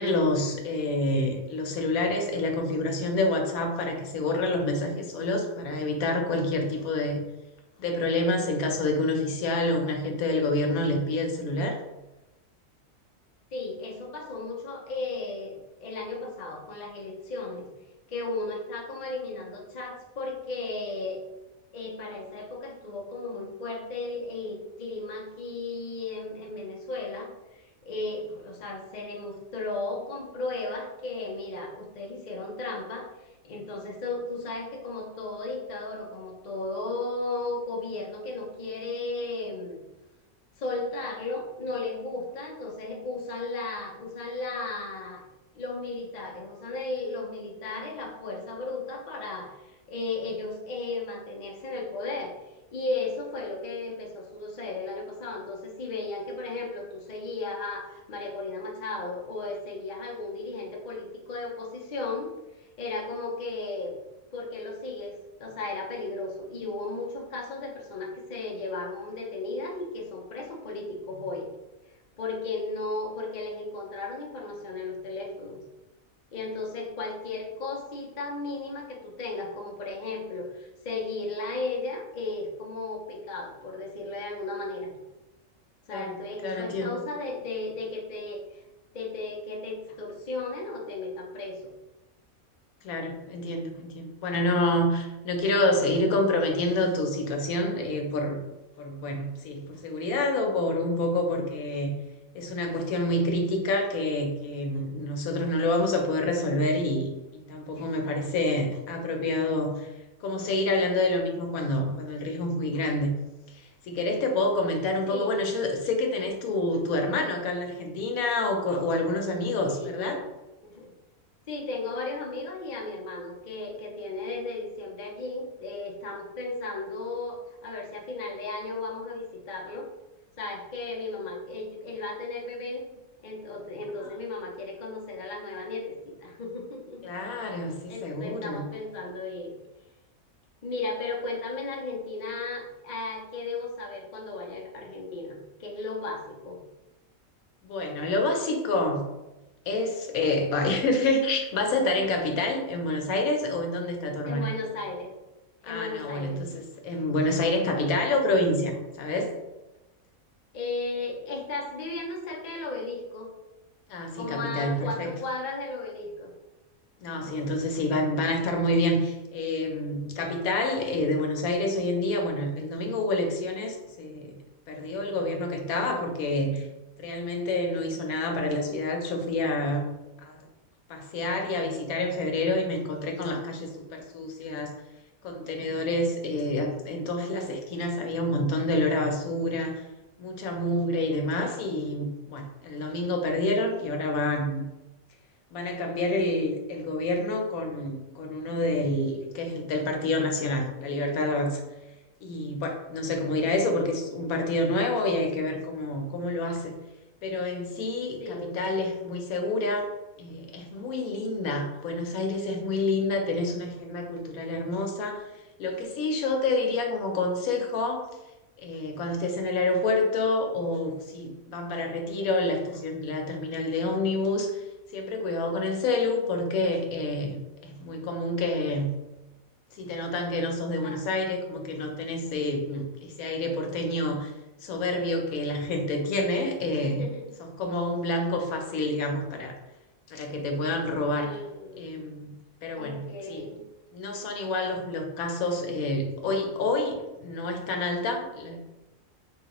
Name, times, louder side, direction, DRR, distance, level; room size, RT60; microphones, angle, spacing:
voice 1, 0.0-7.2 7.8-11.8 85.9-86.9 92.8-98.4 98.8-102.0 102.3-109.9 110.2-113.1 113.5-120.2 137.0-138.7 147.6-149.1 149.7-154.5 155.6-159.4 163.9-165.2 167.0-174.4 174.7-176.7 177.0-179.9 180.2-180.4 180.9-184.7 185.2-189.8 190.2-194.7 195.5-201.6 202.2-206.7 207.2-209.9 210.2-215.2 215.6-218.0 218.6-224.6 224.9-227.4 227.6-228.9 229.8-234.3 234.6-237.1 237.4-239.5 240.1-241.3 241.8-243.5 243.9-248.6, left 2 dB, 90° left, 3 dB, 1.1 m, -28 dB
voice 2, 13.5-17.7 18.1-21.2 21.7-27.3 27.6-39.8 40.6-45.2 45.5-52.3 52.7-62.3 62.6-63.9 64.3-71.5 72.2-75.6 76.3-84.9 85.9-88.6 88.9-91.7 107.8-108.6 115.1-115.3 119.8-120.3 120.6-120.9 121.5-129.9 130.4-132.9 133.2-137.5 137.9-139.5 140.6-146.6 154.3-155.1 155.6-156.4 160.5-163.3 164.2-166.3 167.1-167.5 191.3-191.5 203.6-203.8 208.2-208.6 230.8-231.1 236.7-237.2 241.2-241.8 242.8-243.7, left 3 dB, 50° left, -1 dB, 0.5 m, -35 dB
3.4 x 2.4 x 2.9 m, 1.0 s
omnidirectional pair, 1.4 m